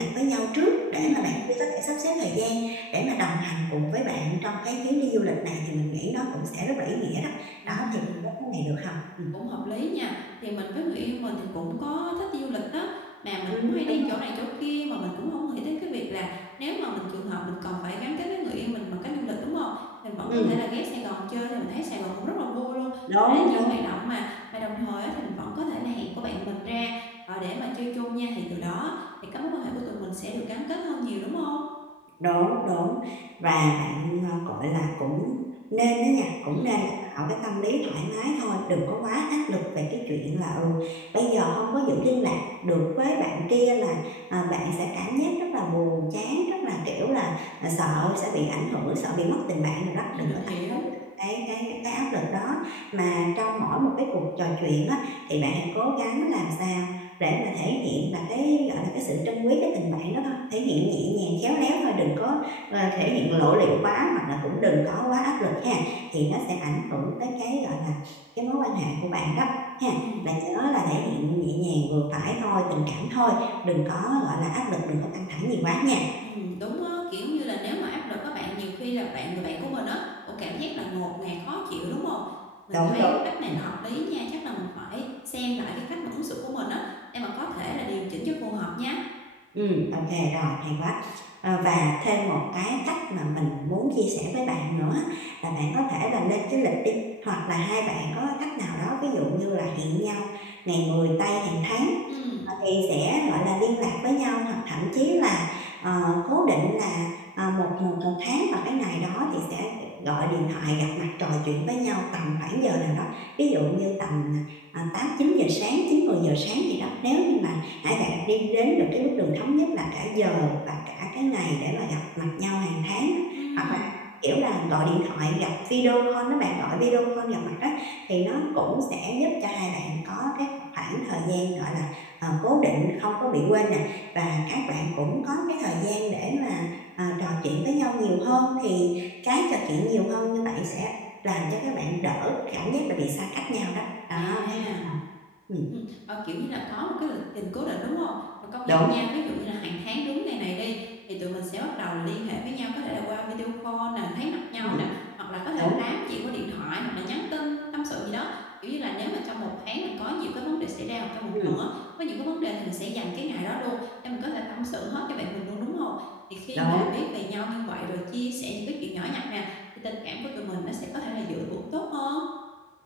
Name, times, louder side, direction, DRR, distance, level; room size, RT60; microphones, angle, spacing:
voice 1, 0.0-8.0 8.4-9.3 13.5-14.1 20.2-20.5 23.1-23.7 32.2-35.4 35.7-50.3 50.7-50.8 51.2-69.5 69.8-70.0 70.2-76.0 82.7-83.2 83.5-83.6 89.5-102.0 102.5-107.1 107.4-109.7 110.0-123.4 123.7-123.9 124.2-130.5 130.7-136.7 137.0-140.9 141.2-143.8 144.1-145.0 145.5-145.7 148.7-148.9 154.6-154.8 155.6-155.8 161.3-161.5 166.5-166.9, right 1 dB, 70° right, 0 dB, 1.0 m, -26 dB
voice 2, 1.0-1.5 7.6-8.2 9.3-29.1 29.3-31.7 36.5-36.9 50.1-50.8 69.9-70.3 76.2-82.3 82.7-89.0 102.1-102.5 123.3-123.9 144.1-144.9 145.7-154.9 155.2-161.7 162.0-172.2, left 1 dB, 40° left, -2 dB, 1.0 m, -32 dB
5.1 x 4.8 x 4.7 m, 1.3 s
head